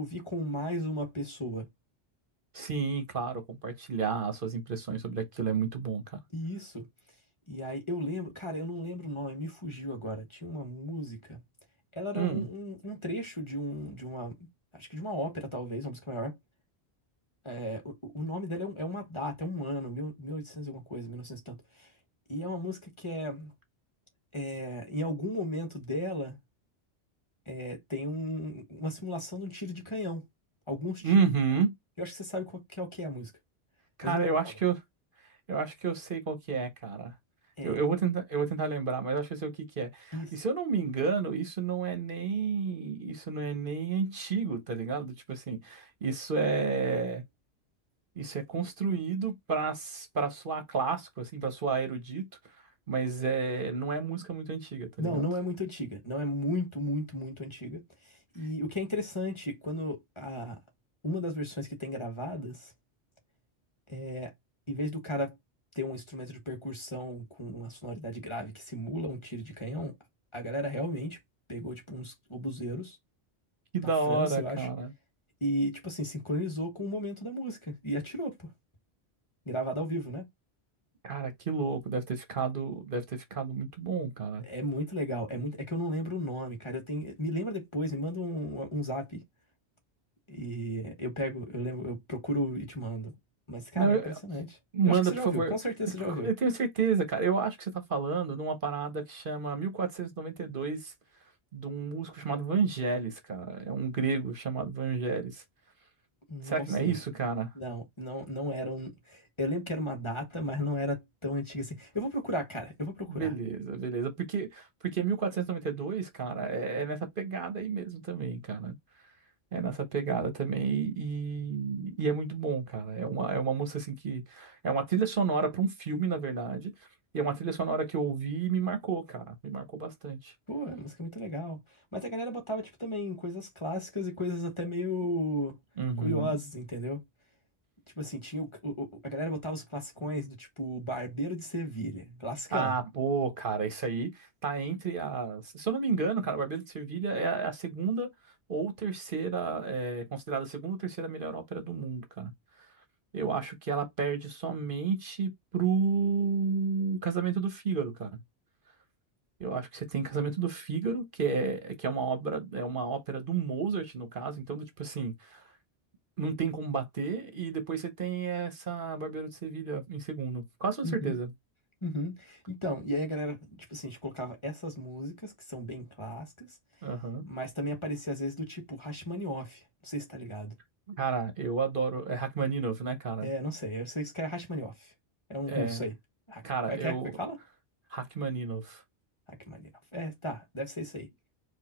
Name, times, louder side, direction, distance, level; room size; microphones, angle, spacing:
voice 1, 0.0-1.7 6.3-6.9 7.5-11.4 11.9-14.3 14.7-16.4 17.4-21.9 22.3-23.5 24.3-26.4 27.5-30.2 30.7-31.1 32.0-33.3 34.0-34.5 37.6-37.7 40.1-40.3 55.0-60.6 61.0-62.7 63.9-64.3 64.7-65.3 65.7-69.9 70.3-71.2 71.5-73.0 74.1-74.7 75.4-78.5 79.5-80.2 84.4-89.2 90.3-93.1 93.5-94.6 94.8-96.3 106.3-107.0 107.5-113.3 130.5-135.6 136.0-137.0 138.0-142.7 170.8-171.1 171.8-176.6 177.2-180.5 183.2-184.9 185.3-185.9 186.3-186.4 186.7-187.4 189.5-191.1, equal, 25° left, 1.3 m, -35 dB
voice 2, 2.5-6.2 12.1-12.5 31.0-31.7 34.0-34.8 35.5-37.1 37.6-47.2 48.2-52.3 52.9-55.3 73.7-74.9 81.0-84.4 93.8-94.1 94.7-95.5 96.2-100.9 101.5-105.4 106.4-107.5 113.1-118.7 119.5-126.7 127.1-130.3 135.8-136.4 142.5-148.1 148.5-152.3 153.1-158.2 159.4-165.4 166.2-171.3 176.8-177.2 180.9-183.3 185.5-185.8 186.4-187.1 187.9-188.8, right 5 dB, 55° right, 1.1 m, -31 dB
4.8 x 2.5 x 4.1 m
omnidirectional pair, 1.1 m